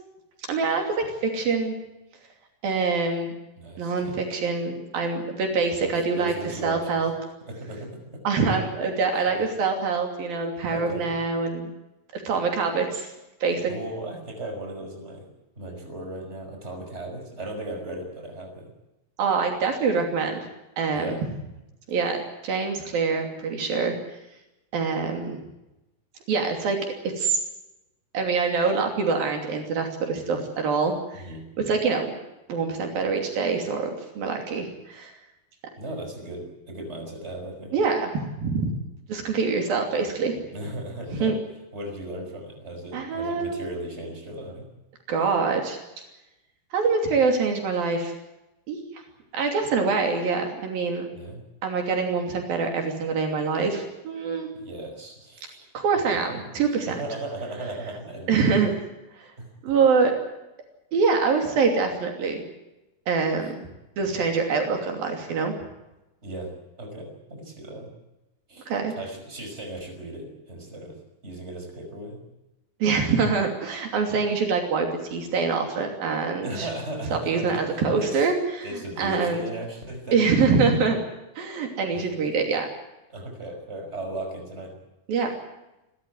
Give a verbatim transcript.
I mean, I like to like fiction, um, nonfiction. I'm a bit basic. I do like the self-help. I I like the self-help, you know, the power of now and Atomic Habits, basic. Oh, I think I have one of those in my my drawer right now. Atomic Habits. I don't think I've read it, but I have it. Oh, I definitely would recommend. Yeah. Um, yeah, James Clear, pretty sure. Um, yeah, it's like it's. I mean, I know a lot of people aren't into that sort of stuff at all. Hmm. It's like, you know, one percent better each day, sort of malarkey. No, that's a good a good mindset to have, I think. Yeah, just compete with yourself, basically. Hmm. What did you learn from it? Has it has it Um, materially changed your life? God, how the material changed my life? Yeah, I guess in a way, yeah. I mean, Yeah. am I getting one percent better every single day of my life? Mm, of Yes. course I am, two percent. Indeed. But yeah, I would say definitely um, does change your outlook on life, you know? Yeah. Okay. I can see that. Okay. I sh she's saying I should read it instead of using it as a paperweight. Yeah. I'm saying you should like wipe the tea stain off it and stop using it as a coaster. It's a beauty And stain, actually. and you should read it, yeah. Okay, fair. I'll lock in tonight. Yeah.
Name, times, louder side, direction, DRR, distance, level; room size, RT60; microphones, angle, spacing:
voice 1, 0.5-1.8 2.6-3.3 3.8-7.1 8.2-11.7 12.1-13.1 13.4-13.7 19.2-20.4 20.8-21.2 21.9-23.9 24.7-25.4 26.3-27.4 28.1-31.3 31.6-32.1 32.5-35.1 37.7-38.1 38.4-38.7 39.1-40.3 41.2-41.3 42.9-43.6 45.1-45.8 46.7-48.1 48.7-48.8 49.3-51.1 51.6-54.5 55.7-57.0 58.3-58.7 59.2-59.3 59.6-60.1 60.9-62.4 63.1-63.6 64.0-65.5 68.7-68.9 72.8-76.7 77.1-78.7 79.0-79.4 80.1-81.0 81.4-82.7 85.1-85.3, right 4 dB, 75° right, 3 dB, 4.7 m, -25 dB
voice 2, 3.6-4.2 5.8-7.1 7.5-8.4 10.7-11.1 13.7-15.3 15.6-18.7 20.9-21.2 31.1-31.4 35.8-37.7 40.5-41.3 41.7-44.7 51.1-51.4 54.5-55.7 56.9-58.5 59.4-59.5 63.4-63.5 66.2-66.5 66.8-68.0 68.5-68.7 69.0-71.0 71.2-72.2 76.4-77.6 78.0-78.3 78.6-80.2 81.9-82.3 83.1-84.7, right 1 dB, 15° right, 4 dB, 5.7 m, -36 dB
29.5 x 13.5 x 9.6 m, 0.98 s
omnidirectional pair, 4.2 m